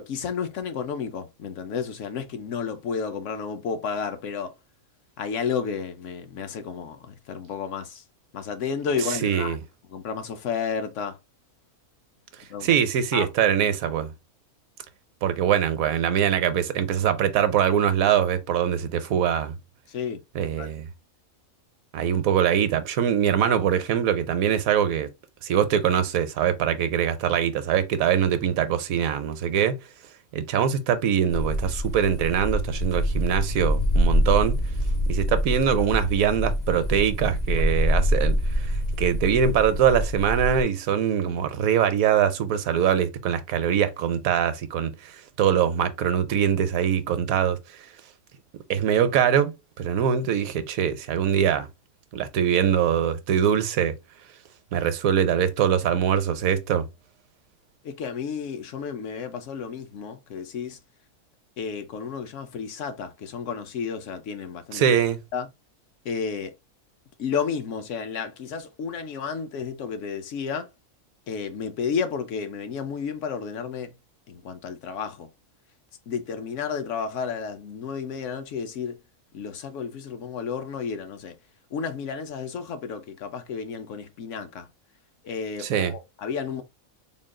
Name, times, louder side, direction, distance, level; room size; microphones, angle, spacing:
voice 1, 0.0-4.5 5.2-8.0 8.3-9.6 9.9-11.2 12.5-12.7 13.1-13.3 19.9-20.2 20.6-20.7 57.8-60.8 61.6-64.9 65.3-65.5 66.0-66.5 67.2-70.7 71.3-73.9 74.3-75.3 76.1-79.0 79.3-81.4 81.7-84.7 85.2-86.6, left 6 dB, 70° left, 0.9 m, -32 dB
voice 2, 9.2-9.6 12.6-14.1 15.2-19.5 20.3-20.9 21.9-25.1 25.4-29.8 30.3-34.6 35.1-47.9 48.7-51.7 52.1-53.9 54.7-56.9 64.7-65.2 85.6-85.9, right 8 dB, 80° right, 1.0 m, -23 dB
sound 1, 31.3-40.6, equal, 45° left, 0.6 m, -25 dB
3.7 x 2.2 x 3.6 m
omnidirectional pair, 1.5 m